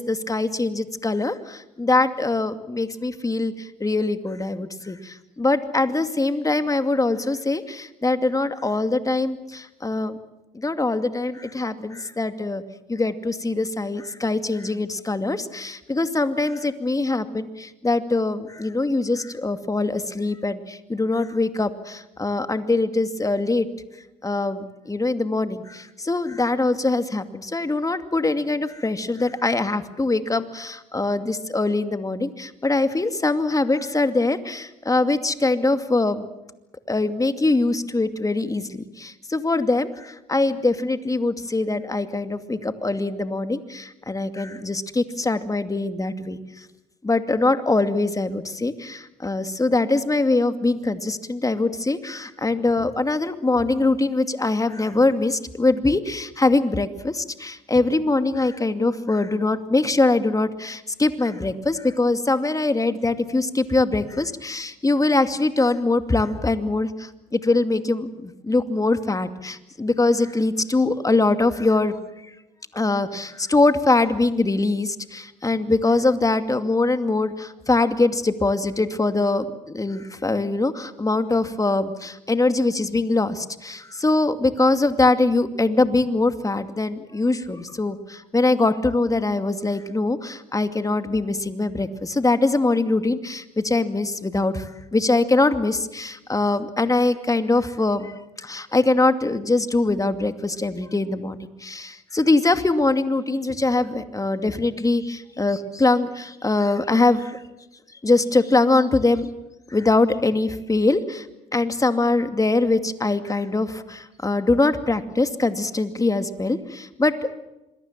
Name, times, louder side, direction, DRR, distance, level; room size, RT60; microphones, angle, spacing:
voice 1, 0.0-10.2 10.5-12.6 12.9-23.7 24.2-36.3 36.9-46.4 47.0-72.0 72.7-107.4 108.0-109.3 109.7-111.3 111.5-117.5, left 2 dB, 20° left, 9 dB, 2.5 m, -23 dB
26.5 x 22.0 x 7.5 m, 0.96 s
hypercardioid pair, 50°, 16 cm